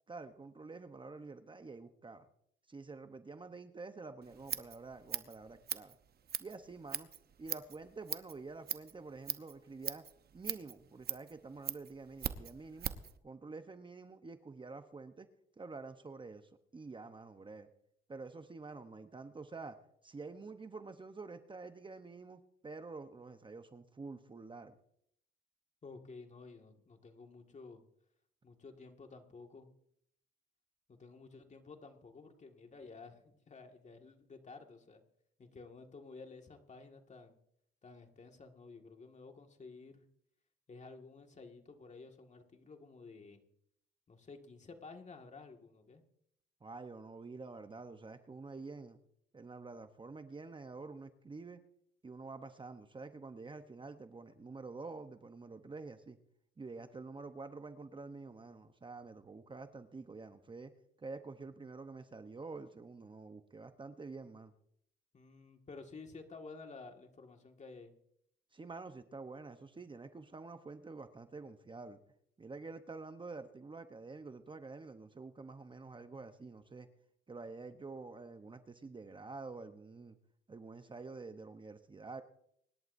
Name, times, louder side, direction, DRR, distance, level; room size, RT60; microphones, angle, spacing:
voice 1, 0.1-2.3 2.7-6.0 6.4-7.1 7.4-10.0 10.3-12.9 13.2-15.3 15.6-17.7 18.1-19.8 20.0-24.8 46.6-49.0 49.3-51.6 52.0-56.2 56.6-60.7 61.0-64.5 68.5-72.0 72.4-76.9 77.3-80.2 80.5-82.2, right 3 dB, 25° right, 8 dB, 0.9 m, -48 dB
Scissors, 4.2-13.1, right 8 dB, 50° right, 0.9 m, -42 dB
voice 2, 25.8-27.8 28.4-29.7 30.9-35.0 35.4-37.4 37.8-40.0 40.7-43.4 44.1-46.0 65.1-67.9, left 4 dB, 35° left, 4 dB, 2.0 m, -53 dB
25.0 x 11.5 x 2.7 m, 0.70 s
cardioid pair, 90°, 20 cm